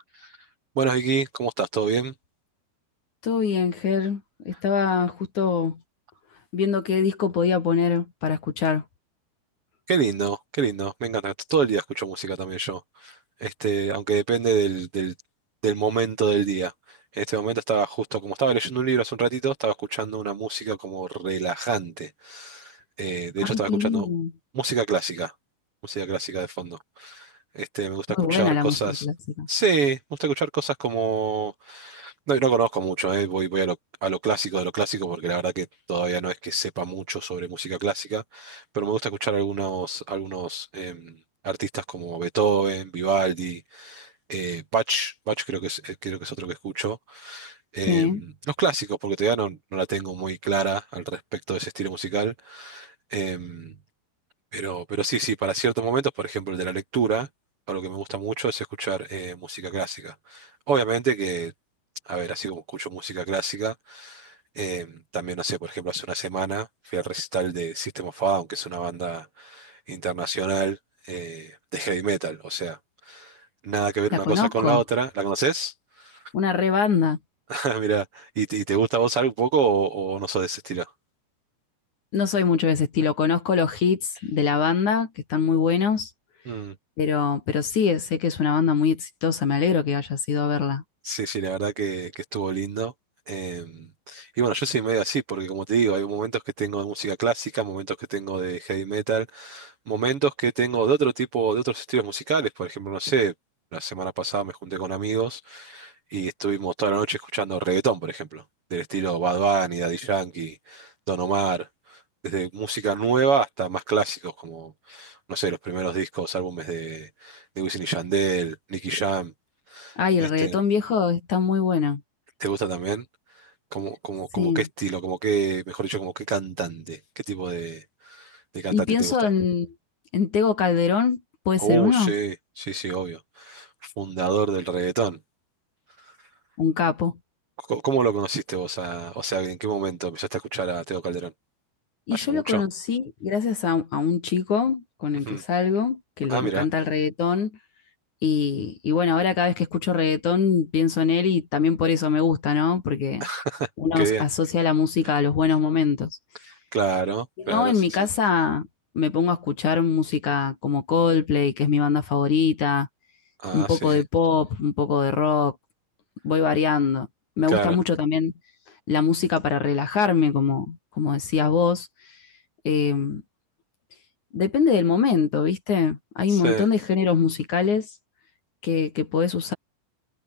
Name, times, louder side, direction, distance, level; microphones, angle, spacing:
voice 1, 0.7-2.1 9.9-15.1 15.6-24.1 24.5-25.3 25.8-29.1 29.5-33.8 34.0-41.1 41.4-53.7 54.5-57.3 57.7-61.5 62.0-70.8 71.0-72.8 73.0-76.2 77.5-80.9 86.4-86.7 91.0-92.9 93.3-103.3 103.7-108.4 108.7-119.3 119.7-120.6 122.4-123.0 123.3-129.3 131.6-135.2 137.6-141.3 142.1-142.6 145.2-145.4 146.3-146.6 153.2-153.7 153.9-154.2 156.4-158.1 163.4-164.0 167.5-167.8 176.3-176.7, right 5 dB, 50° right, 1.7 m, -27 dB
voice 2, 3.2-5.8 6.5-8.8 23.4-24.3 28.1-29.5 47.9-48.2 74.1-74.8 76.3-77.2 82.1-86.1 87.0-90.8 120.0-122.0 124.4-124.7 128.7-129.7 130.1-131.2 131.5-132.1 136.6-137.2 142.1-147.5 148.2-153.3 153.8-156.1 157.4-158.7 158.9-162.9 163.5-165.6 166.2-167.1 167.4-168.3 168.9-171.9 172.7-173.2 174.3-177.9 178.6-179.5, left 6 dB, 45° left, 3.7 m, -23 dB
omnidirectional pair, 5.5 m